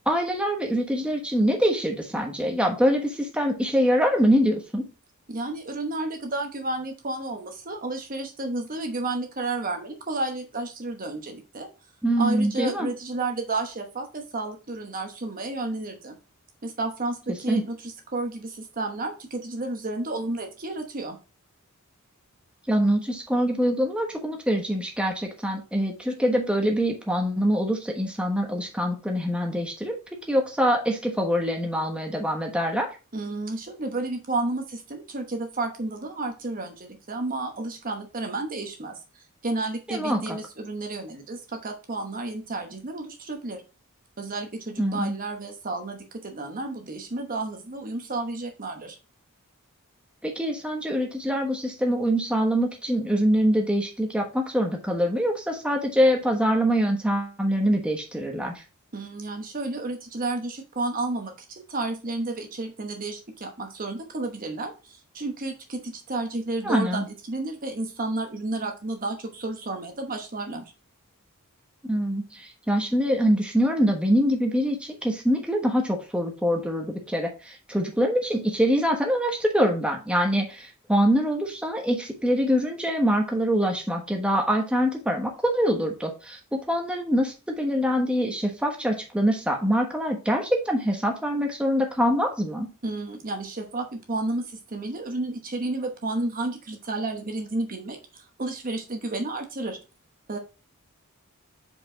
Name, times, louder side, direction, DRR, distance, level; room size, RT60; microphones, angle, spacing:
voice 1, 0.1-4.8 12.0-12.9 17.5-17.6 22.7-29.9 30.3-32.9 39.9-40.4 44.8-45.1 50.2-58.6 66.6-67.1 71.8-92.7, equal, 5° right, 1 dB, 1.1 m, -24 dB
voice 2, 5.3-11.7 12.2-16.2 16.6-21.2 33.1-43.6 44.2-49.0 58.9-70.7 92.8-99.8 100.3-100.4, right 2 dB, 40° right, 5 dB, 1.0 m, -31 dB
5.1 x 4.8 x 4.9 m, 0.32 s
head